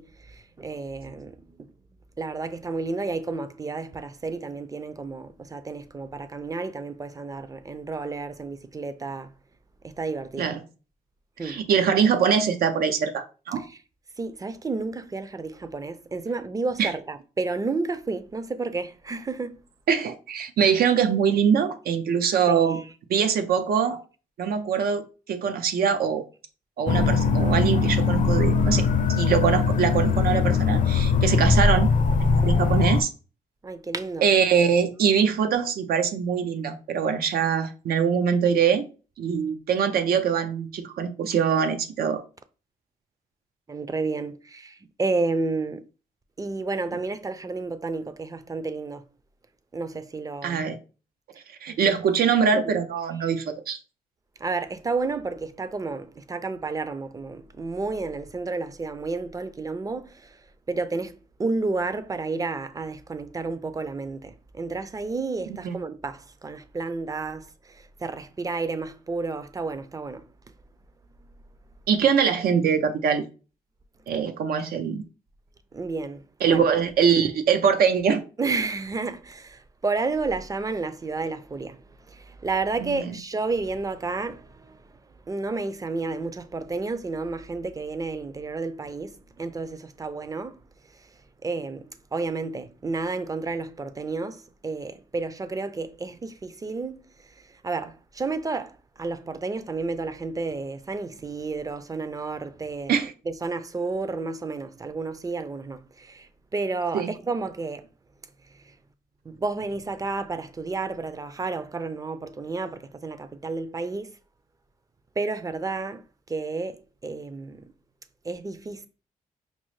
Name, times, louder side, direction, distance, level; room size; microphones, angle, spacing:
voice 1, 0.0-1.7 2.2-9.3 9.8-10.5 11.4-11.6 13.6-13.8 14.2-19.6 22.5-22.8 33.6-34.3 43.7-45.8 46.4-49.0 49.7-50.6 52.5-52.7 54.4-70.3 75.7-76.7 78.4-103.0 103.3-107.9 108.5-108.7 109.2-114.1 115.2-117.7 118.2-118.9, right 3 dB, 25° right, 0.4 m, -31 dB
voice 2, 11.4-13.6 16.8-16.9 19.9-22.8 23.1-24.0 24.4-26.2 26.8-28.9 29.2-31.9 32.2-33.1 34.2-38.8 39.2-42.2 50.4-50.8 51.6-53.8 65.6-65.8 71.9-73.2 74.1-75.0 76.4-78.2 82.8-83.2 102.9-103.1 106.9-107.1, right 7 dB, 90° right, 0.6 m, -23 dB
sound 1, 26.9-33.0, left 5 dB, 60° left, 0.5 m, -21 dB
5.2 x 2.0 x 3.1 m
cardioid pair, 105°, 15 cm